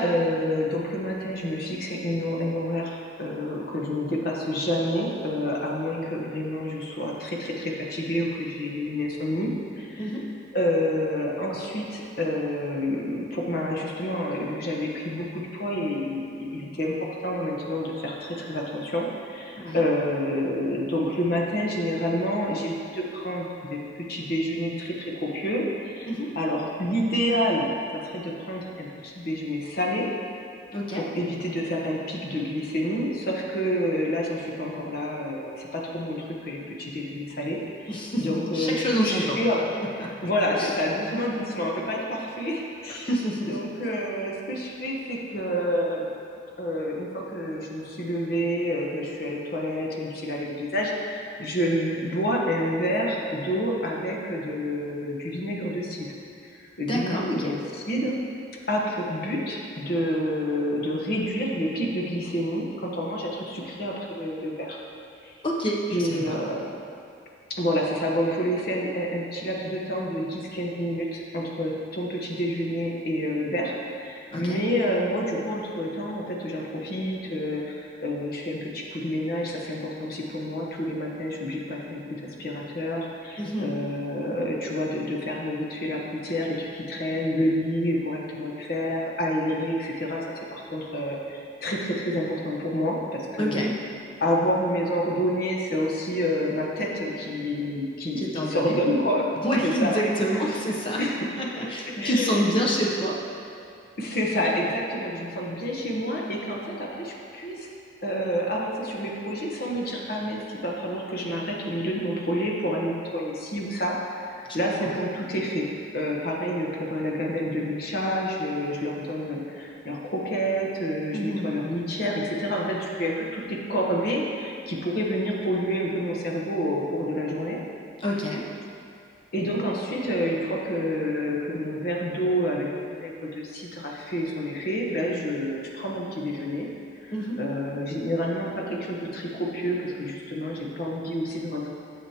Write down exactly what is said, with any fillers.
Heu, donc le matin, je me fixe une hor un horaire, heu, que je ne dépasse jamais, heu, à moins que vraiment je sois très, très, très fatiguée ou que j'ai une insomnie. Mmh mh. Heu, ensuite, hem, pour ma justement, heu, vu que j'avais pris beaucoup de poids et il était important maintenant de faire très, très attention. Oui. Heu, donc le matin, généralement, j'évite de prendre des petits déjeuners très, très copieux. Mmh mh. Alors l'idéal, ça serait de prendre un petit déjeuner salé pour OK. éviter de faire un pic de glycémie, sauf que, heu, là, j'en suis pas encore là, heu, c'est pas trop mon truc les petits déjeuners salés. Donc heu, Chaque chose en je son temps. fais, heu voilà, c'est ça, doucement, doucement, on peut pas être parfait. Donc heu, ce que je fais, c'est que, heu, une fois que je me suis levée, heu, que je suis allée aux toilettes, je me suis lavé le visage, je bois un verre d'eau avec de du vinaigre de cidre. Le D'accord, vinaigre OK. de cidre a pour but de de réduire les pics de glycémie quand on mange un truc sucré après le le verre. OK, je savais Et pas. heu, voilà, c'est ça. Bon, il faut laisser un un un petit laps de temps de dix quinze minutes entre ton petit déjeuner et heu, le verre. OK. Mais heu, moi, du coup, entre-temps, en fait, j'en profite, heu heu, je fais un petit coup de ménage, ça c'est important aussi pour moi. Tous les matins, je suis obligée de passer un coup d'aspirateur, Mmh mh. heu, tu vois, de de faire vite fait la gouttière, les trucs qui traînent, le lit, correctement le faire, aérer et cetera. Ça, c'est par contre, heu, très, très, très important pour moi parce OK. qu'avoir une maison ordonnée, c'est aussi, heu, ma tête qui Qui qui est qui ordonnée. s'ordonne, quoi. Ouais, C'est ça. exactement, c'est ça. Tu te sens bien chez toi. C'est ça, exactement. Je me sens bien chez moi et qu'en fait, après, je puisse, heu, avancer sur mes projets sans me dire: «Ah mince, il va falloir que je m'arrête au milieu de mon projet pour aller nettoyer ci ou ça». Je Là, c'est bon, comprends. tout est fait. Heu, pareil, pour la gamelle de mes chats, je je leur donne leurs croquettes, heu, je Mmh nettoie leur mh. litière et cetera. En fait, je fais un peu toutes les corvées qui pourraient venir polluer un peu mon cerveau au cours de la journée. OK. Et donc ensuite, heu, une fois que que mon verre d'eau avec le vinaigre de cidre a fait son effet, bah, je je prends mon petit déjeuner. Mmh mh. Heu, généralement pas quelque chose de très copieux parce que justement j'ai pas envie aussi de rentrer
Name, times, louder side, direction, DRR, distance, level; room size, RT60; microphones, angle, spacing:
voice 1, 0.0-2.8 3.2-7.1 7.9-9.5 10.5-11.8 12.2-15.2 15.6-16.2 16.8-16.9 17.2-18.1 18.5-19.1 19.7-22.7 23.2-23.4 24.1-24.7 25.4-25.6 26.4-27.6 28.1-28.6 29.2-30.1 31.1-35.5 35.9-36.2 36.5-36.6 36.9-37.0 37.4-37.6 38.2-39.6 40.2-42.6 42.8-43.1 43.5-46.0 46.6-47.1 47.3-50.9 51.4-55.8 56.8-57.6 57.9-58.1 58.7-58.8 59.1-62.6 63.0-63.2 63.8-63.9 64.2-64.5 65.9-66.6 67.6-71.1 71.3-71.7 72.0-72.1 72.4-73.7 74.4-76.6 76.9-77.6 78.0-78.6 79.0-82.0 82.4-83.0 83.6-86.0 86.3-86.5 86.9-90.2 90.7-91.2 91.6-93.0 93.4-93.6 94.2-99.2 99.6-100.0 100.3-100.4 101.0-101.2 102.0-102.6 104.0-106.2 106.5-106.9 107.4-107.6 108.0-113.9 114.5-115.6 115.9-119.4 119.9-120.0 120.3-122.1 122.5-123.1 123.7-124.2 124.7-127.6 129.3-129.7 130.0-130.4 130.7-132.7 133.0-133.1 134.1-136.7 137.4-138.6 138.9-139.2 139.6-141.7, equal, 55° left, -2 dB, 1.0 m, -28 dB
voice 2, 30.7-31.1 37.9-38.3 38.5-39.4 40.0-40.1 40.6-40.7 41.1-41.2 43.1-43.6 56.9-57.5 65.4-66.4 74.3-74.6 83.4-83.7 93.4-93.7 98.2-98.8 99.4-103.2 121.1-121.5 128.0-128.5 137.1-137.4, equal, 30° left, -2 dB, 0.7 m, -27 dB
8.9 x 7.0 x 2.8 m, 2.5 s
head